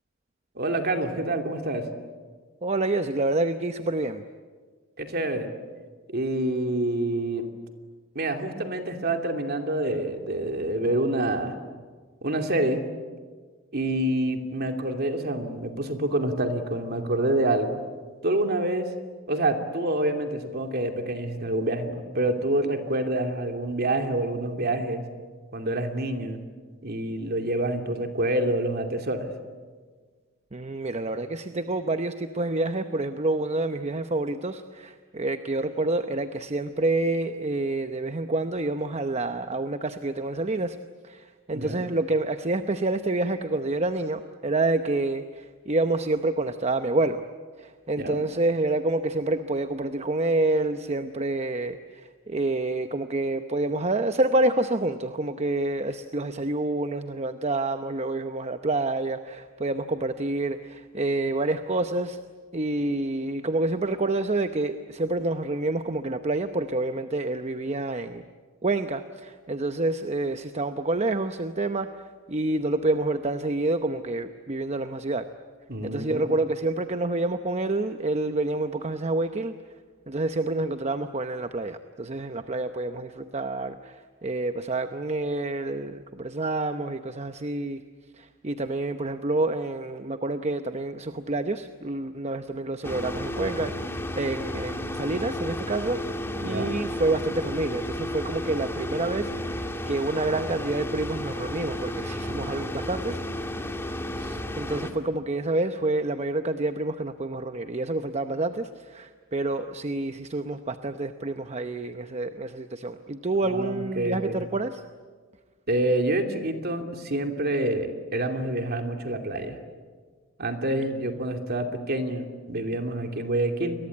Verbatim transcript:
Hola Carlos, ¿qué tal? ¿Cómo estás? Hola Jessica, la verdad que aquí súper bien. Qué chévere. Y mira, justamente estaba terminando de, de- de ver una, una serie y me acordé, o sea, me puse un poco nostálgico, me acordé de algo. ¿Tú alguna vez, o sea, tú obviamente supongo que de pequeño hiciste algún viaje, ¿no? Pero tú recuerdas algún viaje o algunos viajes cuando eras niño y lo llevas en tus recuerdos, los atesoras? Mm, Mira, la verdad que sí tengo varios tipos de viajes. Por ejemplo, uno de mis viajes favoritos eh, que yo recuerdo era que siempre, eh, de vez en cuando, íbamos a la, a una casa que yo tengo en Salinas. ¿Ya? Entonces, lo que hacía especial este viaje que cuando yo era niño era de que íbamos siempre cuando estaba mi abuelo. ¿Ya? Entonces, era como que siempre que podía compartir con él, siempre eh, como que podíamos hacer varias cosas juntos, como que es- los desayunos, nos levantamos, luego íbamos a la playa, podíamos compartir eh, varias cosas. Y como que siempre recuerdo eso de que siempre nos reuníamos como que en la playa, porque obviamente él vivía en Cuenca. Entonces, eh, sí estaba un poco lejos el tema y no lo podíamos ver tan seguido como que viviendo en la misma ciudad. Entonces yo recuerdo que Mm. siempre que nos veíamos con él, él venía muy pocas veces a Guayaquil, entonces siempre nos encontrábamos con él en la playa. Entonces en la playa podíamos disfrutar, eh, pasaba con él, conversábamos y cosas así. Y también, por ejemplo, en- me acuerdo que también sus cumpleaños, mm, una vez también lo celebramos en Cuenca, en, en Salinas en este caso, Ya. y fue bastante familia. Entonces fue como que la primera vez que una gran cantidad de primos nos reunimos, porque sí somos algo bastantes. Entonces fue como que esa vez fue la mayor cantidad de primos que nos pudimos reunir. Y eso que faltaban bastantes, pero sí, sí estuvimos bastantes primos ahí en, ese- en esa situación. ¿Y tú Ah, ok, algún viaje que te ok. recuerdas? Eh, yo de chiquito siempre éramos de viajar mucho a la playa. Antes, yo cuando estaba pequeño, vivíamos aquí en Guayaquil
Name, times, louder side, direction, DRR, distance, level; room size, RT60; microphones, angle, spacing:
voice 1, 0.5-1.9 5.0-5.5 6.1-7.5 8.1-11.6 12.2-12.8 13.7-17.8 18.2-18.9 19.3-25.0 25.5-26.4 26.8-29.3 41.5-41.8 48.0-48.2 75.7-76.4 96.4-96.7 113.4-114.4 115.7-119.6 120.4-123.8, right 1 dB, 50° right, 5 dB, 2.8 m, -27 dB
voice 2, 2.6-4.2 30.5-40.8 41.0-47.2 47.6-51.8 52.3-62.2 62.5-68.2 68.6-71.9 72.3-75.3 75.8-79.5 80.1-87.8 88.2-96.0 96.3-103.2 104.2-114.8, right 2 dB, 30° right, 8 dB, 0.8 m, -28 dB
sound 1, 92.8-104.9, left 1 dB, 10° left, 2.3 m, -33 dB
30.0 x 22.5 x 8.6 m, 1.5 s
head